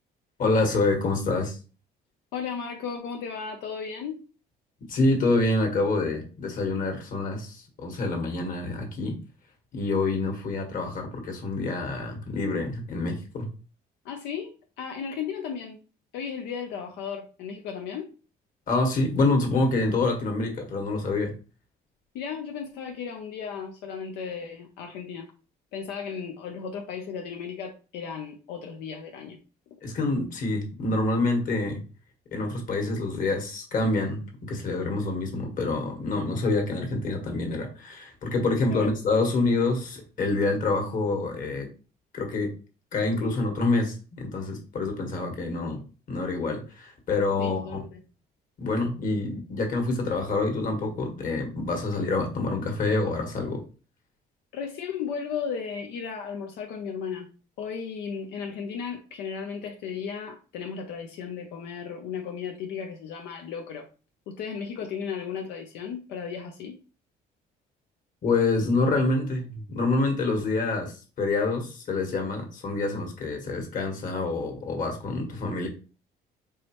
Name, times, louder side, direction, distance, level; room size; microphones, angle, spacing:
voice 1, 0.4-1.6 4.9-9.2 9.7-13.5 18.7-21.3 29.8-31.8 32.3-41.7 42.1-42.5 42.9-45.8 46.1-47.8 48.6-53.6 68.2-75.7, left 3 dB, 50° left, 1.5 m, -27 dB
voice 2, 2.3-4.3 14.0-15.8 16.1-18.1 22.1-25.3 25.7-29.4 38.7-38.9 47.4-48.0 54.5-57.3 57.6-63.9 64.3-66.8, left 6 dB, 90° left, 0.6 m, -35 dB
4.7 x 3.1 x 3.0 m
cardioid pair, 110°, 17 cm